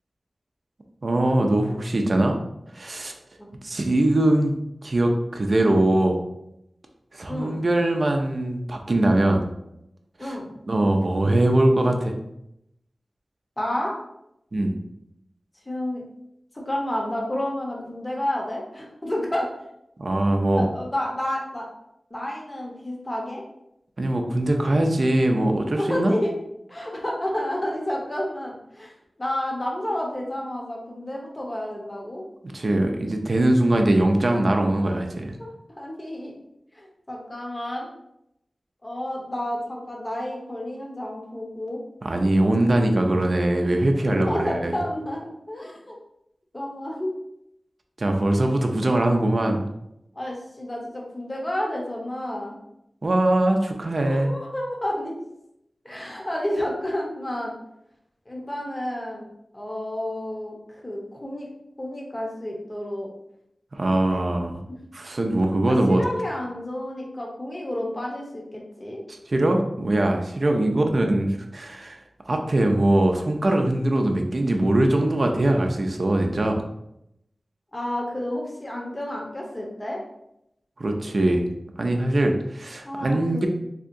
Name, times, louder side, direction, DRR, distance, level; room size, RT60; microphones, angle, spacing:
voice 1, 1.0-2.4 2.7-3.1 3.6-4.5 4.8-6.2 7.1-9.5 10.2-10.3 10.7-12.2 14.5-14.8 20.0-20.6 24.0-26.1 32.5-35.3 42.0-44.8 48.0-49.6 53.0-54.4 63.7-64.6 64.9-66.0 69.3-72.0 72.3-76.6 80.8-81.5 81.8-83.5, right 1 dB, 55° right, 3 dB, 0.4 m, -22 dB
voice 2, 13.6-14.0 15.6-16.0 16.5-19.5 20.5-21.7 22.1-23.4 25.8-26.3 26.7-28.9 29.2-32.2 35.4-35.5 35.8-36.4 36.7-37.9 38.8-41.8 44.3-46.0 46.5-47.1 50.1-52.6 54.1-55.2 55.8-57.5 58.3-59.3 59.5-61.5 61.8-63.1 64.1-64.2 64.7-64.8 65.7-69.0 70.5-71.0 77.7-80.0 82.8-83.5, left 1 dB, 25° left, -2 dB, 0.8 m, -30 dB
3.5 x 2.8 x 2.6 m, 0.82 s
wide cardioid pair, 85°, 0 cm